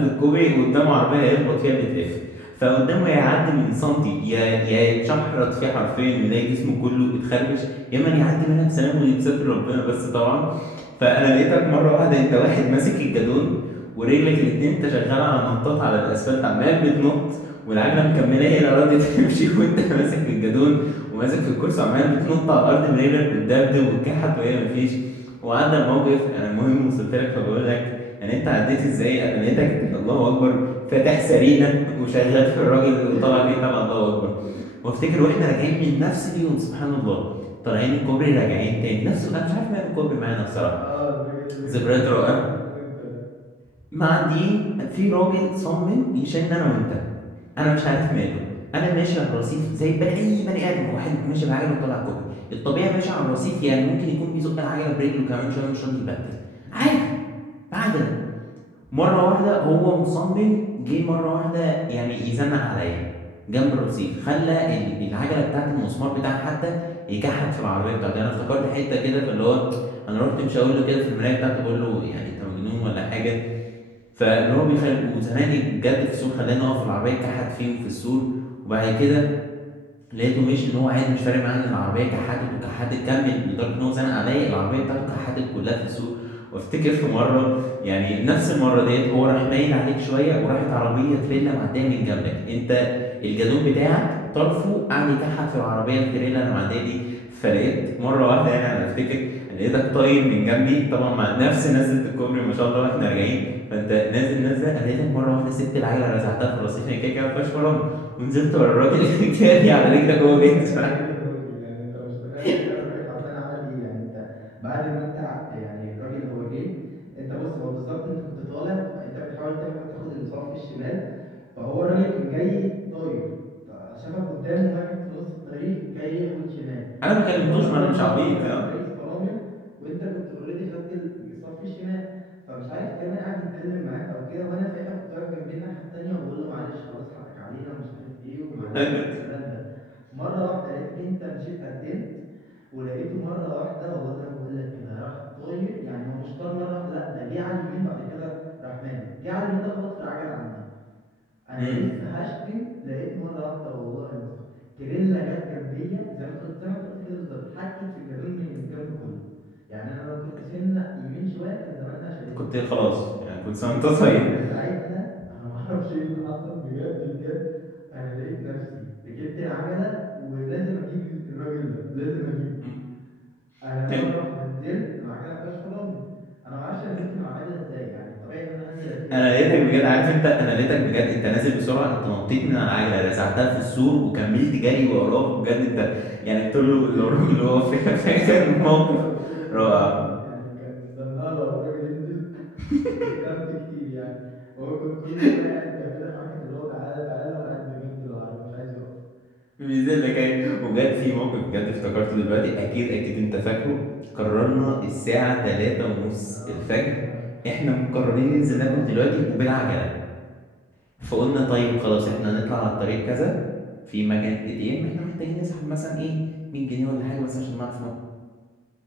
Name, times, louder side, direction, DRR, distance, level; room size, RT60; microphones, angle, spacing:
voice 1, 0.0-13.6 14.0-27.8 28.2-29.6 29.9-34.3 34.8-37.2 37.6-40.8 41.6-42.4 43.9-47.0 47.6-48.4 48.7-52.2 52.5-56.2 56.7-57.1 57.7-58.2 58.9-63.0 63.5-66.8 67.1-69.6 70.1-73.4 74.2-78.2 78.6-79.3 80.1-92.9 93.2-94.1 94.3-103.4 103.7-110.9 112.4-112.6 127.0-128.7 138.7-139.1 151.6-151.8 162.4-164.3 172.6-172.8 173.9-174.1 179.1-189.0 189.5-189.9 192.6-193.1 195.2-195.3 199.6-203.8 204.1-207.0 207.4-209.9 211.0-213.4 213.9-216.2 216.5-217.9, equal, 10° left, -4 dB, 0.3 m, -20 dB
voice 2, 11.1-12.1 17.9-18.3 29.4-29.9 33.1-33.6 34.5-34.6 40.7-43.2 51.1-51.3 56.2-56.3 56.6-56.9 91.3-91.4 109.5-116.7 117.1-123.3 123.7-126.8 127.3-129.4 129.8-132.0 132.5-139.6 140.1-142.1 142.7-150.6 151.5-154.3 154.8-159.2 159.7-162.5 164.2-167.4 167.9-172.6 173.6-176.0 176.4-179.2 186.9-187.1 188.2-194.2 194.6-198.9 206.3-207.5 208.3-208.8, equal, 30° right, -11 dB, 0.8 m, -30 dB
2.6 x 2.4 x 2.4 m, 1.4 s
head